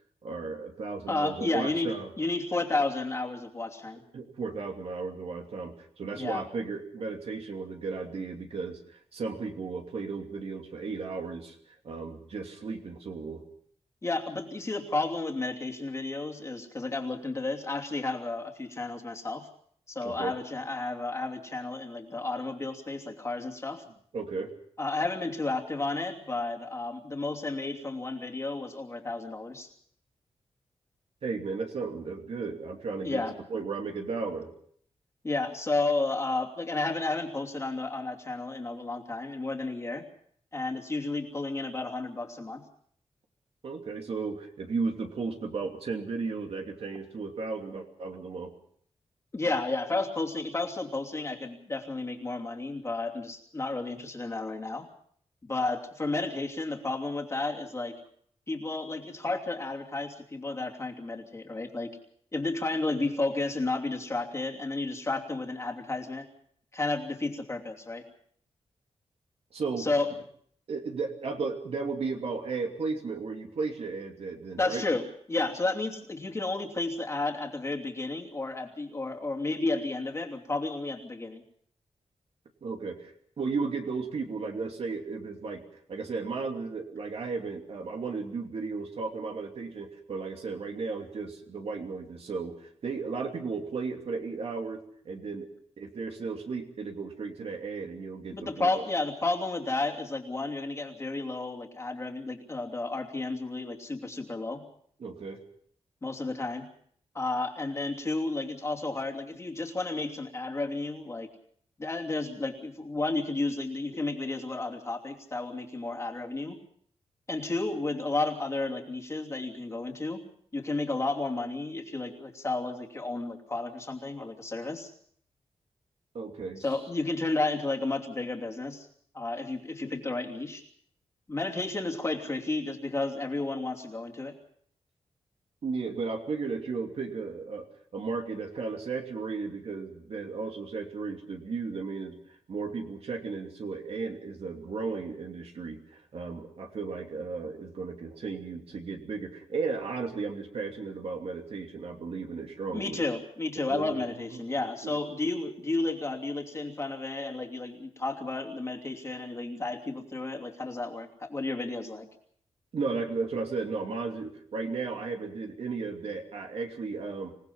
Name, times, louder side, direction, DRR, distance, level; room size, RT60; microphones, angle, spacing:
voice 1, 0.2-2.1 4.1-11.6 11.8-13.4 20.0-20.3 24.1-24.5 31.2-33.2 33.5-34.5 43.6-48.5 69.5-69.9 70.7-74.8 82.6-85.6 85.9-95.5 95.8-98.8 105.0-105.4 126.1-126.6 135.6-137.7 137.9-153.0 153.6-154.0 154.3-154.4 154.8-155.0 162.7-167.3, right 4 dB, 65° right, 2 dB, 2.8 m, -35 dB
voice 2, 1.1-4.0 6.1-6.4 14.0-19.5 19.9-23.8 24.8-29.7 33.0-33.3 35.2-40.0 40.5-42.6 49.3-54.9 55.4-57.9 58.5-61.9 62.3-66.3 66.7-68.0 69.8-70.1 74.6-81.4 98.3-104.6 106.0-106.7 107.1-111.3 111.8-116.6 117.3-120.2 120.5-124.9 126.6-128.9 129.1-130.6 131.3-134.3 152.7-162.1, left 2 dB, 25° left, 1 dB, 2.9 m, -32 dB
26.5 x 18.5 x 5.6 m, 0.63 s
wide cardioid pair, 150°, 11 cm